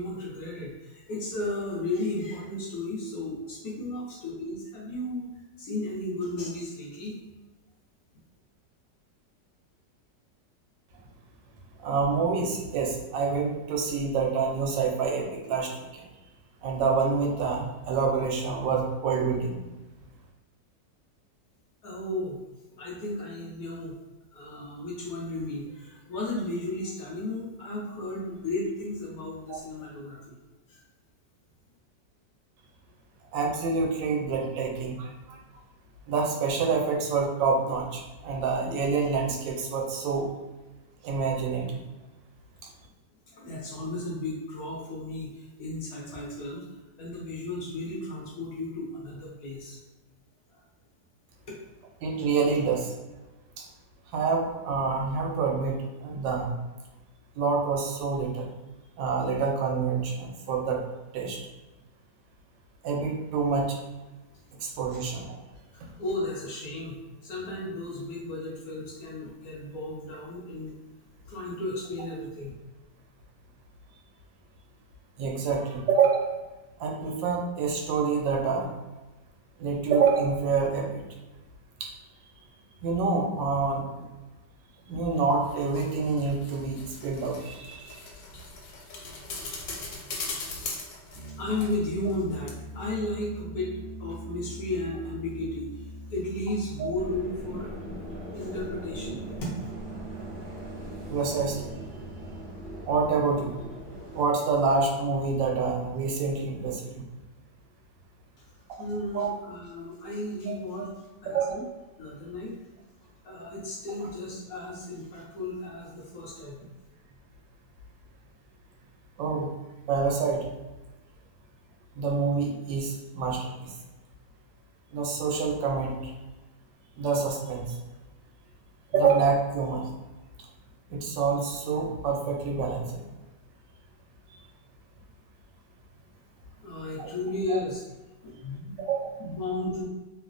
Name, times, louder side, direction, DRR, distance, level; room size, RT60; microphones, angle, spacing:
voice 1, 0.0-5.3 5.6-7.2 21.8-22.4 22.8-24.0 24.3-30.3 30.7-30.8 43.3-46.6 47.0-49.8 51.5-51.6 64.9-65.0 65.7-70.7 71.2-72.5 91.4-93.7 94.0-97.7 98.3-99.5 108.8-110.9 111.2-111.6 112.0-112.6 113.2-116.6 136.6-137.8 138.2-138.8 139.2-139.9, left 2 dB, 65° left, -4 dB, 1.0 m, -34 dB
voice 2, 11.8-16.0 16.6-19.6 29.5-29.6 33.3-35.4 36.1-40.3 41.0-41.8 52.0-53.0 53.6-53.7 54.1-56.5 57.4-58.5 59.0-60.8 61.1-61.4 62.8-63.8 64.6-65.3 75.2-76.4 76.8-78.7 79.6-81.0 81.8-81.9 82.8-83.8 84.9-88.0 96.8-96.9 101.1-101.8 102.9-103.6 104.1-107.1 109.1-109.3 110.5-110.6 111.3-111.6 119.2-119.5 119.9-120.4 122.0-123.7 124.9-126.1 127.0-127.7 128.9-129.9 130.9-133.0 137.0-137.1 137.5-137.6 138.8-139.2, right 5 dB, 90° right, 1 dB, 1.3 m, -27 dB
sound 1, 85.2-92.2 92.5-92.6, left 3 dB, 85° left, 1.3 m, -40 dB
Piano, 91.1-103.6, right 1 dB, 70° right, 1.1 m, -43 dB
sound 2, 96.9-104.3, equal, 55° right, 0.7 m, -41 dB
3.1 x 2.0 x 2.4 m, 1.1 s
omnidirectional pair, 1.9 m